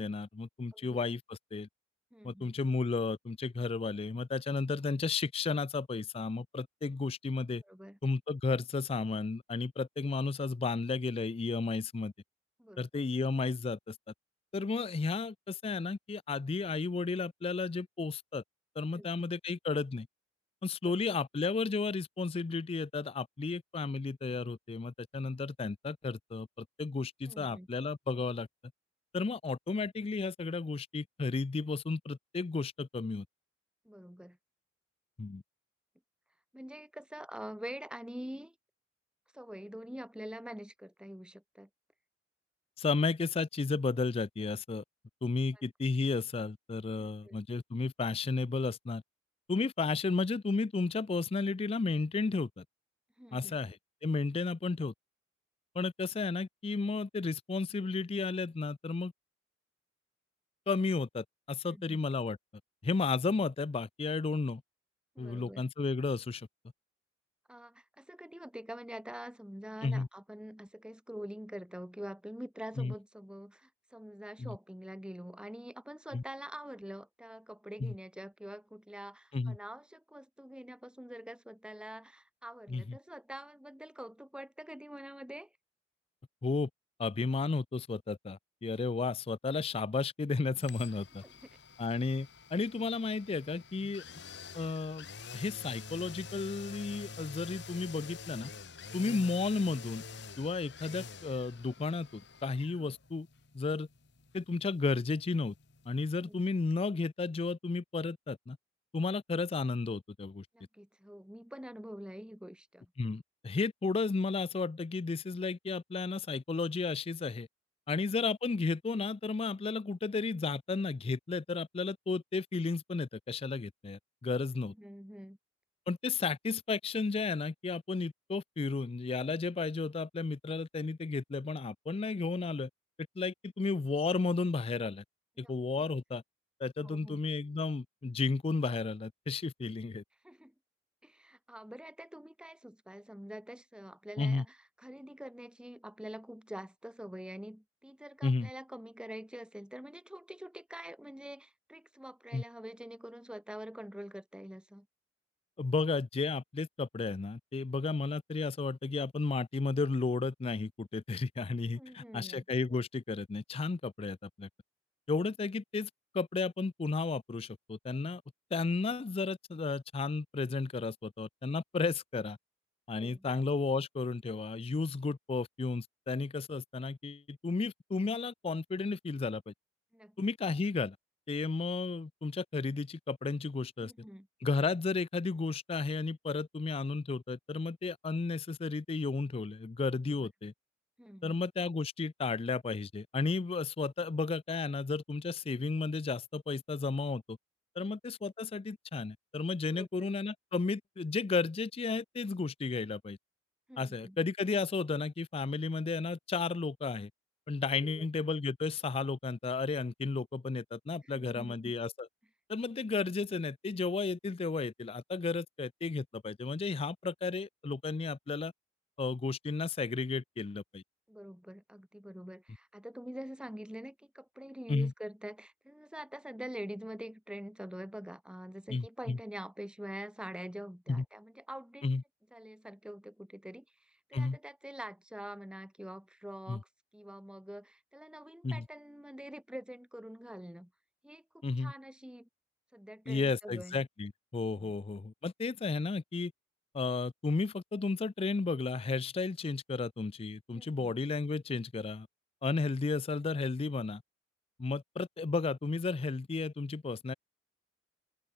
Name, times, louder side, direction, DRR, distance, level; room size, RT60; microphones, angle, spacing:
voice 1, 0.0-1.7 2.2-7.6 8.0-12.1 12.8-14.0 14.5-18.4 18.8-20.1 20.6-28.5 29.1-33.3 35.2-35.4 42.8-44.8 45.2-49.0 49.5-52.6 53.3-53.8 54.0-54.9 55.8-59.1 60.7-62.4 62.8-64.6 65.2-66.5 69.8-70.1 72.8-72.9 74.4-74.6 76.1-76.2 77.8-77.9 79.3-79.6 82.7-83.0 86.4-86.7 87.0-91.2 91.8-94.0 94.5-95.1 95.3-98.5 98.9-100.0 100.4-103.3 103.5-103.9 104.3-105.5 105.9-108.6 108.9-110.5 113.0-117.5 117.9-124.7 125.9-132.7 133.2-135.0 135.4-136.2 136.6-140.0 144.2-144.5 148.2-148.5 152.3-152.4 155.6-164.5 165.1-165.9 166.1-168.2 168.5-172.4 172.9-179.5 180.2-181.0 181.3-183.9 184.4-190.5 191.2-197.4 197.8-203.2 203.8-207.1 207.5-212.1 212.5-218.5 219.0-220.8 224.7-224.9 228.7-229.2 230.9-231.0 231.8-232.0 234.1-234.4 236.5-236.6 238.4-238.7 241.4-241.7 243.1-246.3 246.7-252.1 252.4-254.0 254.6-257.1, left 4 dB, 30° left, 0.3 m, -33 dB
voice 2, 2.1-2.5 7.6-8.0 12.6-12.9 18.9-19.3 20.8-21.0 27.3-27.7 33.8-34.4 36.5-38.5 39.3-41.7 45.5-45.6 47.0-47.4 53.2-53.6 61.7-62.0 65.1-65.6 67.5-85.5 91.2-91.3 102.8-103.0 106.2-106.4 110.5-112.9 124.8-125.4 135.4-135.5 136.8-137.2 140.2-140.5 141.0-154.9 161.8-162.4 172.9-173.4 179.9-180.1 183.8-184.3 190.1-190.3 191.0-191.4 197.8-197.9 199.7-200.1 203.7-204.2 207.7-208.1 211.1-211.7 221.1-231.9 232.3-236.7 236.9-240.7 241.0-242.3 242.7-243.8 244.5-244.7 250.5-250.9, equal, 5° right, 1.5 m, -46 dB
sound 1, 90.6-106.4 106.7-106.8, left 5 dB, 60° left, 1.7 m, -48 dB
open air
head